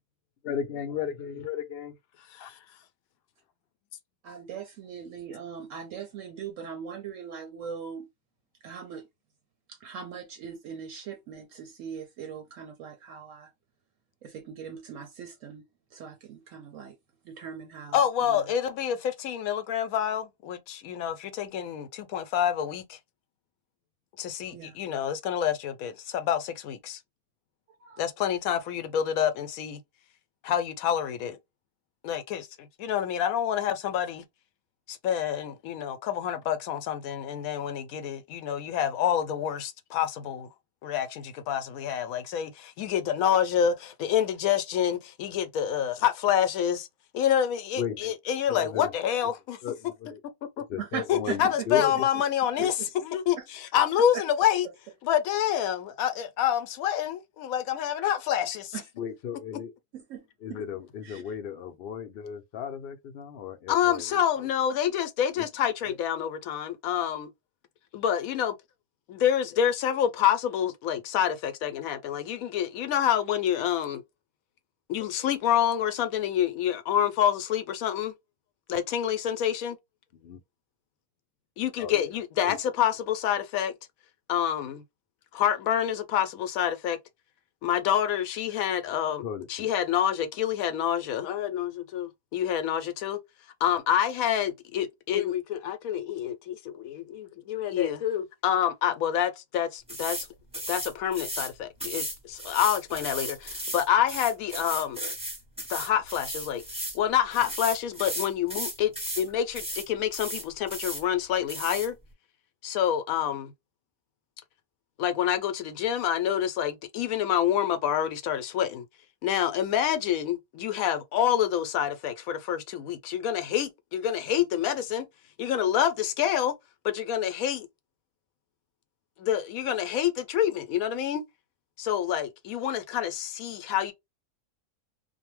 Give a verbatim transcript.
Reddit gang, Reddit gang, Reddit gang. I definitely, um, I definitely do, but I'm wondering, like, well, how much, how much is in a shipment to see if it'll kind of like how I, if it can get into my system, so I can kind of like determine how. Oh well, you know. It'll be a fifteen milligram vial, which you know, if you're taking two point five a week to see, yeah. you know, it's gonna last you a bit. It's about six weeks. That's plenty of time for you to build it up and see how you tolerate it. Like, cause you know what I mean. I don't want to have somebody spend, you know, a couple hundred bucks on something, and then when they get it, you know, you have all of the worst possible reactions you could possibly have. Like, say you get the nausea, the indigestion, you get the uh, hot flashes. You know what I mean? It, wait, it, and you're like, it, what the hell? I just spent all my money on this. I'm losing the weight, but damn, I, I'm sweating like I'm having hot flashes. Wait, so is it, is it a is it a way to avoid the side effects or something? Or um, so no, they just they just titrate down over time. Um, but you know, there's there's several possible like side effects that can happen. Like you can get, you know how when you're um you sleep wrong or something and your your arm falls asleep or something, that tingling sensation. Mm-hmm. You can oh, get you. That's a possible side effect. Um, heartburn is a possible side effect. My daughter, she had um, she had nausea. Keely had nausea. I had nausea too. You had nausea too. Um, I had it. it we could, I couldn't eat it. It tasted weird. You you had yeah. that too. Um, I, well, that's that's that's that's a permanent side effect. It's, I'll explain that later. But I had the um. the hot flashes, like, well, not hot flashes, but when you move it, it makes your, it can make some people's temperature run slightly higher. So, um, like when I go to the gym, I notice like even in my warm up, I already started sweating. Now, imagine you have all of those side effects for the first two weeks. You're gonna hate, you're gonna hate the medicine. You're gonna love the scale, but you're gonna hate the, you're gonna hate the treatment. You know what I mean? So, like, you want to kind of see how you.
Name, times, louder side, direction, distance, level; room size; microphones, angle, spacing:
voice 1, 0.4-1.9 2.4-2.5 47.8-48.2 48.5-48.9 49.6-50.2 50.6-52.1 52.6-52.7 59.0-59.7 60.4-64.5 65.4-65.5 65.8-65.9 80.2-80.4 81.8-82.1 82.4-82.6 89.2-89.7, left 8 dB, 55° left, 0.7 m, -35 dB
voice 2, 4.2-8.1 8.6-9.0 9.7-13.5 14.2-15.6 15.9-17.0 17.2-18.0 18.3-18.4 24.5-24.8 27.8-28.1 50.8-51.4 52.8-52.9 53.4-53.5 54.1-54.2 58.7-58.8 59.9-60.2 60.5-60.6 61.0-61.2, right 7 dB, 70° right, 0.9 m, -40 dB
voice 3, 17.9-23.0 24.2-27.0 28.0-29.8 30.4-31.4 32.0-34.2 34.9-40.5 40.8-46.9 47.1-49.6 51.1-54.7 55.0-58.7 63.7-67.3 67.9-68.5 69.1-74.0 74.9-78.1 78.7-79.8 81.6-83.8 84.3-84.8 85.3-87.0 87.6-93.2 93.6-100.3 100.7-105.0 105.7-106.6 106.9-112.0 112.6-113.5 115.0-118.8 119.2-125.1 125.4-126.5 126.8-127.7 129.2-131.2 131.8-133.9, left 10 dB, 80° left, 1.0 m, -27 dB
sound 1, 99.9-100.3 100.5-101.5 101.8-107.0 107.3-109.3 109.5-109.9 110.1-111.0 111.5-111.9, equal, 5° right, 0.8 m, -35 dB
2.6 x 2.1 x 2.9 m
omnidirectional pair, 1.5 m